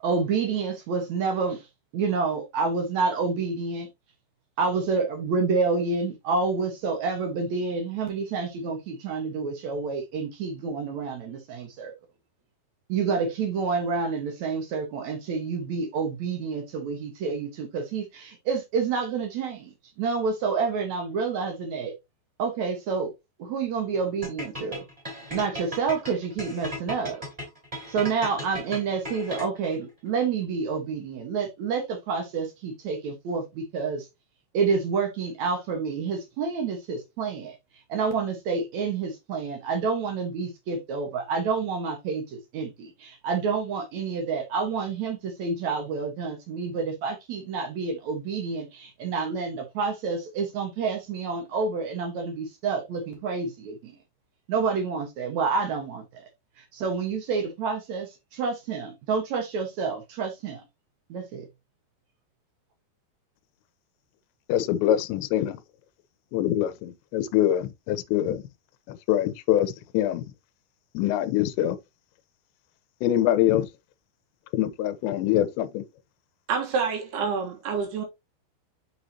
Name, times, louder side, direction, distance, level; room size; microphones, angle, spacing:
voice 1, 0.0-1.7 1.9-3.9 4.6-11.9 12.9-19.7 20.0-21.9 22.4-23.1 23.4-24.8 25.3-27.2 27.9-34.1 34.5-37.6 37.9-53.9 54.5-56.3 56.6-60.6 61.1-61.5, right 5 dB, 90° right, 1.6 m, -28 dB
sound 1, 24.2-29.7, equal, 10° right, 3.1 m, -37 dB
voice 2, 64.5-65.6 66.3-68.4 68.9-70.2 70.9-71.8 73.0-73.7 74.5-75.8, left 12 dB, 85° left, 2.7 m, -24 dB
voice 3, 76.5-78.0, right 5 dB, 70° right, 2.9 m, -27 dB
6.8 x 6.4 x 2.8 m
omnidirectional pair, 5.4 m